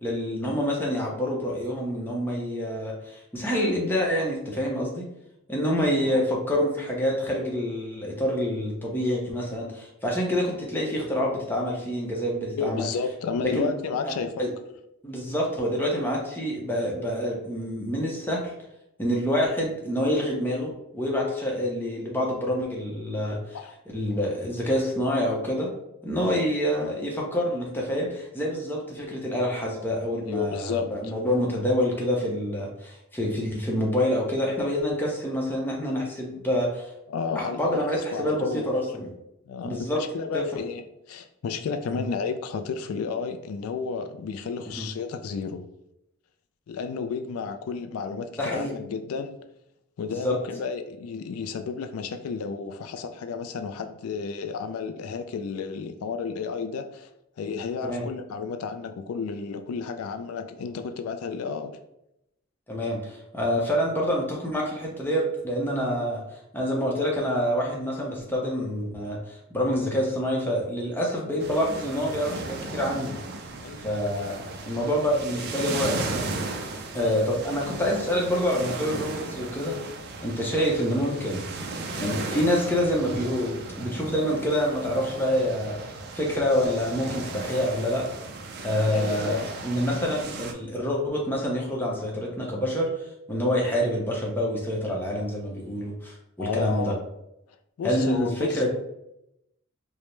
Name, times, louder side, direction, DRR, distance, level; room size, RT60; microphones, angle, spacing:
voice 1, 0.0-5.1 5.5-12.9 13.4-13.7 14.0-14.1 14.4-14.5 15.0-18.5 19.0-23.6 23.9-25.7 26.0-36.9 37.4-39.1 39.6-40.0 40.3-40.5 41.9-42.1 44.7-44.8 48.4-48.7 50.1-50.4 57.8-58.0 62.7-66.2 66.5-73.1 73.8-74.3 74.7-76.5 76.9-79.8 80.2-81.4 82.0-85.8 86.1-88.1 88.6-92.9 93.3-96.9 97.8-98.7, equal, 10° left, -2 dB, 0.7 m, -27 dB
voice 2, 12.5-14.4 23.5-23.7 26.2-26.4 30.3-31.1 37.1-38.7 39.5-40.8 41.1-45.7 46.7-49.4 50.0-57.1 57.4-61.8 73.6-73.9 77.0-77.2 88.9-89.5 96.4-97.0 97.8-98.7, left 5 dB, 85° left, 7 dB, 0.3 m, -32 dB
sound 1, 71.4-90.5, right 3 dB, 45° right, 0.4 m, -36 dB
4.8 x 2.1 x 3.2 m, 0.84 s
head